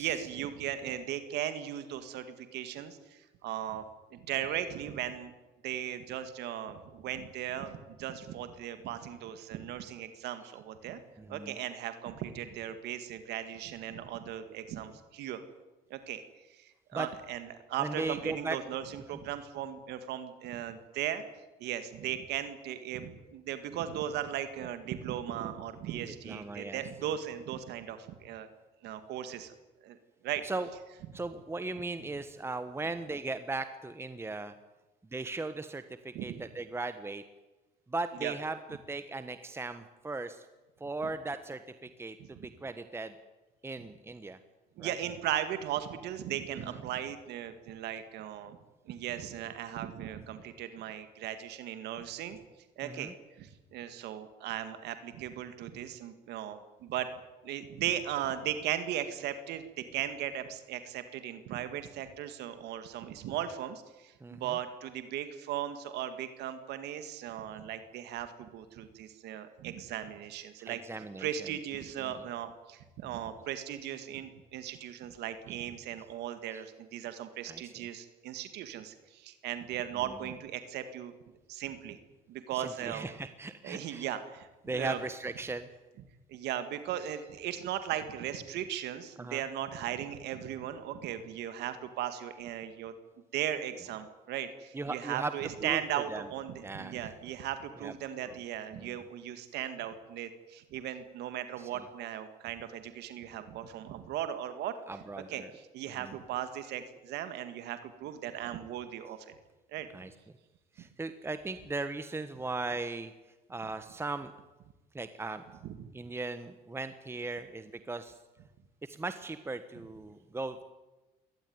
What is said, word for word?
Yes, you can. Uh, they can use those certifications uh, directly when they just uh, went there just for their passing those uh, nursing exams over there. Okay, Hmm. and have completed their basic graduation and other exams here. Okay, uh, But and when after they go completing back, those nursing programs from uh, from uh, there, yes, they can ta- uh, they, because those are like uh, diploma or PhD, diploma, they, they, yes. those in those kind of uh, uh, courses, uh, right? So, so what you mean is uh, when they get back to India, they show the certificate that they graduate, but they Yeah, have to take an exam first for that certificate to be credited in India, yeah, in right? private hospitals they can apply the, the like uh, yes, uh, I have uh, completed my graduation in nursing. Okay, Mm-hmm. uh, so I'm applicable to this, mm, uh, but they they, uh, they can be accepted, they can get abs- accepted in private sectors or, or some small firms, but Mm-hmm. to the big firms or big companies, uh, like they have to go through these uh, examinations, like Examinations, I prestigious uh, see. uh, uh, prestigious in institutions like AIMS and all. There, these are some I see. prestigious institutions, and they are not going to accept you simply because Simply, uh, yeah, they uh, have restriction. yeah, because it, it's not like restrictions, they Uh-huh. are not hiring everyone. Okay, you have to pass your uh, your their exam, right? You You ha- you have have to to prove stand to out them. on the, Yeah, yeah, you have to you prove have to them that, prove. yeah, you you stand out, that even no matter I what see. uh, kind of education you have got from abroad or what. Abroad Okay, or you have to mhm. pass this exam and you have to prove that I'm worthy of it, right? I see. So I think the reasons why uh, some like um, Indian went here is because it's much cheaper to go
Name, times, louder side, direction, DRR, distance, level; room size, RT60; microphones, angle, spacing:
voice 1, 0.0-3.8 4.1-5.3 5.6-11.0 11.3-15.4 15.9-16.2 16.5-21.2 21.6-28.5 28.8-29.5 29.8-30.0 30.2-30.4 36.1-36.2 38.2-38.3 44.8-48.6 48.9-52.4 52.8-53.1 53.4-57.1 57.4-70.8 71.2-81.1 81.5-82.0 82.3-83.1 83.6-84.5 84.7-85.0 86.3-92.9 93.3-104.8 105.3-109.3 109.7-109.9 115.6-115.9, right 11 dB, 80° right, 10 dB, 2.0 m, -37 dB
voice 2, 11.2-11.5 16.9-17.1 17.8-18.6 19.1-19.2 26.0-26.8 30.4-30.7 31.1-34.5 35.0-37.2 37.9-38.6 38.9-40.5 40.8-43.1 43.6-44.4 44.8-45.0 46.6-46.8 52.8-53.1 64.2-64.6 70.7-71.5 72.0-72.2 76.5-76.6 77.5-77.9 80.1-80.2 82.5-84.1 84.6-85.7 89.2-89.4 94.7-95.3 95.6-95.8 96.1-96.2 96.6-97.1 97.8-97.9 98.3-98.4 98.7-99.0 101.6-101.8 104.9-105.5 106.0-106.1 109.9-110.1 110.7-113.1 113.5-114.3 114.9-115.4 115.9-118.2 118.8-120.6, right 3 dB, 15° right, 11 dB, 1.2 m, -38 dB
22.5 x 18.5 x 9.6 m, 1.1 s
cardioid pair, 110°, 17 cm